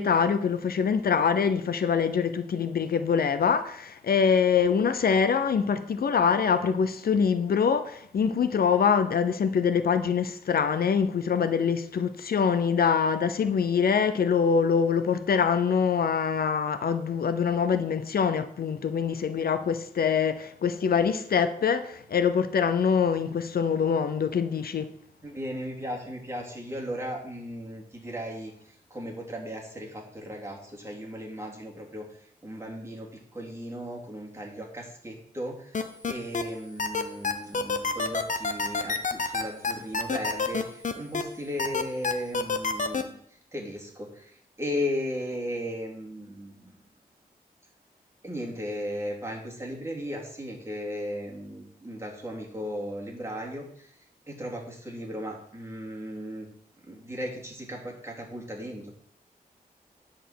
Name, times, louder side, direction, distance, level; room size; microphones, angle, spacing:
voice 1, 0.0-24.9, left 6 dB, 80° left, 0.7 m, -24 dB
voice 2, 25.2-28.5 28.9-32.1 32.4-35.8 36.0-43.1 43.5-46.8 48.2-53.9 54.3-56.5 56.9-58.9, equal, 15° right, 3.1 m, -36 dB
sound 1, 35.7-36.4 36.8-41.2 41.6-43.0, left 4 dB, 55° left, 1.0 m, -27 dB
10.5 x 4.5 x 7.7 m
wide cardioid pair, 85°, 16 cm